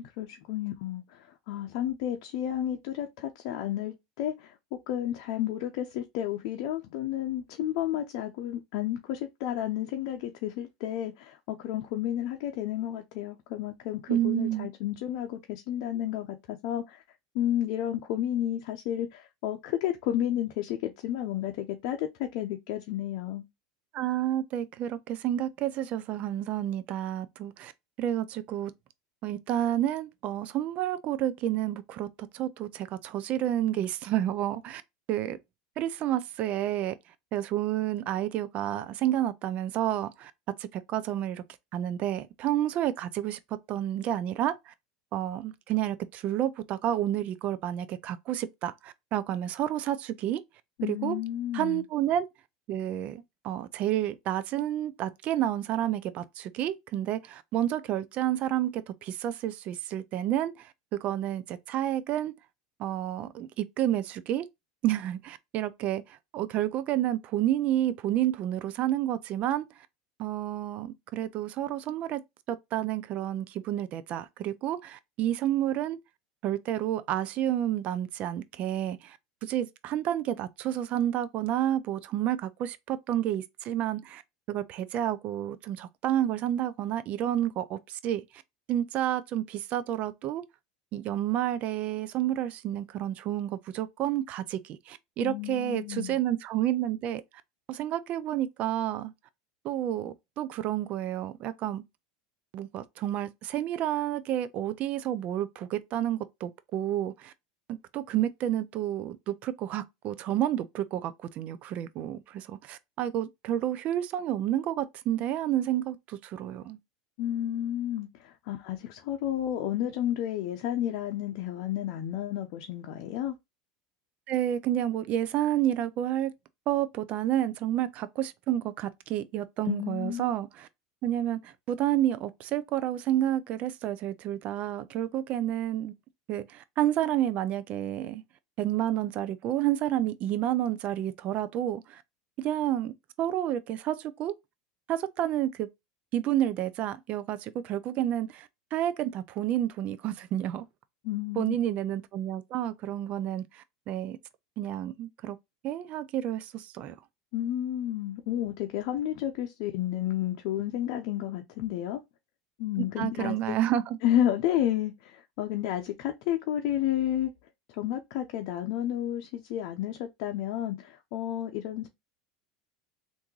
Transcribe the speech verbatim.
그러시군요. 아 상대의 취향이 뚜렷하지 않을 때 혹은 잘 모르겠을 때 오히려 또는 '침범하지 아고 않고 싶다.'라는 생각이 드실 때 어 그런 고민을 하게 되는 것 같아요. 그만큼 그분을 잘 음. 존중하고 계신다는 것 같아서 음 이런 고민이 사실 어 크게 고민은 되시겠지만 뭔가 되게 따뜻하게 느껴지네요. 아 네. 그렇게 생각해 주셔서 감사합니다. 또 그래 가지고 어 일단은 어 선물 고르기는 뭐 그렇다 쳐도 제가 저지른 게 있어요. 그 크리스마스에 제가 좋은 아이디어가 생겨났다면서 같이 백화점을 이렇게 가는데 평소에 가지고 싶었던 게 아니라 어 그냥 이렇게 둘러보다가 '오늘 이걸 만약에 갖고 싶다.'라고 하면 서로 사 주기. 그리고 음. 한도는 그 어 제일 낮은 낮게 나온 사람에게 맞추기. 근데 먼저 결제한 사람께 더 비쌌을 수 있을 때는 그거는 이제 차액은 어 입금해 주기. 이렇게 어 결국에는 본인이 본인 돈으로 사는 거지만 어 그래도 서로 선물해 줬다는 그런 기분을 내자. 그리고 이 선물은 절대로 아쉬움 남지 않게 굳이 한 단계 낮춰서 산다거나 뭐 정말 갖고 싶었던 게 있지만 그걸 배제하고 좀 적당한 걸 산다거나 이런 거 없이 진짜 좀 비싸더라도 이 연말에 선물할 수 있는 그런 좋은 거 무조건 가지기. 이렇게 음. 주제는 정했는데 어 생각해 보니까 또, 또 그런 거예요. 약간 뭔가 정말 세밀하게 어디서 뭘 보겠다는 것도 없고 음 또 금액대는 또 높을 것 같고 저만 높을 것 같거든요 그리고. 그래서 '아 이거 별로 효율성이 없는 것 같은데.' 하는 생각도 들어요. 음. 아 아직 서로 어느 정도의 예산이라는 대화는 안 나눠 보신 거예요? 네. 그냥 뭐 예산이라고 할 것보다는 정말 갖고 싶은 거 갖기였던 음. 거여서 왜냐면 부담이 없을 거라고 생각을 했어요 저희 둘 다. 결국에는 그 한 사람이 만약에 백만 원짜리고 한 사람이 이만 원짜리더라도 그냥 서로 이렇게 사 주고 '사 줬다는 그 기분을 내자.'여 가지고 결국에는 차액은 다 본인 돈이거든요. 음. 본인이 내는 돈이어서 그런 거는 네 그냥 그렇게 하기로 했었어요. 음. 오 되게 합리적일 수 있는 좋은 생각인 것 같은데요. 음 음 아 근데 그런가요? 아직 네. 어 근데 아직 카테고리를 정확하게 나눠 놓으시지 않으셨다면 어 이런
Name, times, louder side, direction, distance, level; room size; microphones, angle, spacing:
voice 1, 0.0-17.0 17.3-23.5 50.8-51.8 95.2-96.2 117.2-123.3 129.6-130.3 151.0-151.6 157.3-162.0 162.6-163.6 164.0-167.3 167.7-171.9, left 12 dB, 65° left, 0.6 m, -31 dB
voice 2, 14.1-14.7 23.9-27.7 28.0-28.7 29.2-34.8 35.1-35.4 35.8-37.0 37.3-40.3 40.6-41.4 41.7-43.4 43.7-44.7 45.1-50.4 50.8-51.2 51.5-52.3 52.7-60.7 61.0-62.3 62.8-64.5 64.8-69.7 70.2-72.2 72.5-76.0 76.4-84.2 84.5-88.4 88.7-90.4 90.9-97.2 97.7-99.1 99.6-101.8 102.5-107.3 107.7-116.8 124.3-126.3 126.7-130.7 131.0-135.9 136.3-138.2 138.6-142.0 142.4-144.3 144.9-145.7 146.1-150.6 151.4-154.2 154.6-155.4 155.6-157.0 163.0-164.0, right 12 dB, 45° right, 0.4 m, -30 dB
3.5 x 2.6 x 3.0 m
supercardioid pair, 115°, 3 cm